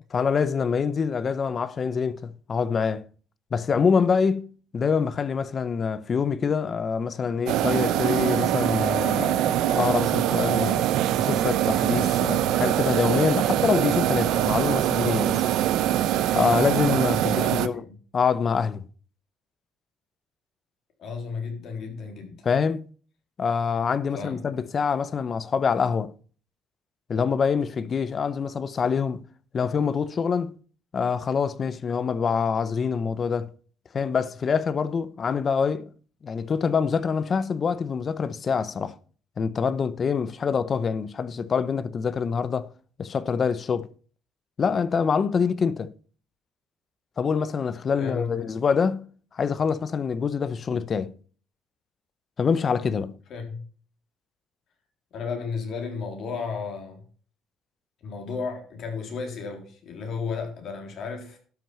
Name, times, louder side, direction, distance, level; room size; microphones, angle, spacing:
voice 1, 0.1-3.0 3.5-10.8 11.2-15.4 16.3-17.8 18.1-18.8 22.4-22.9 23.4-26.1 27.1-29.2 29.5-30.5 30.9-33.5 33.9-35.9 36.2-38.9 39.4-42.7 43.0-43.9 44.6-45.9 47.2-49.1 49.3-51.1 52.4-53.1, left 6 dB, 35° left, 0.6 m, -25 dB
sound 1, 7.5-17.7, right 12 dB, 80° right, 0.7 m, -23 dB
voice 2, 17.4-17.9 21.0-22.3 24.1-24.4 48.0-48.3 53.3-53.6 55.1-57.0 58.0-61.4, left 5 dB, 55° left, 3.6 m, -33 dB
12.0 x 6.3 x 5.5 m
cardioid pair, 130°, 0 cm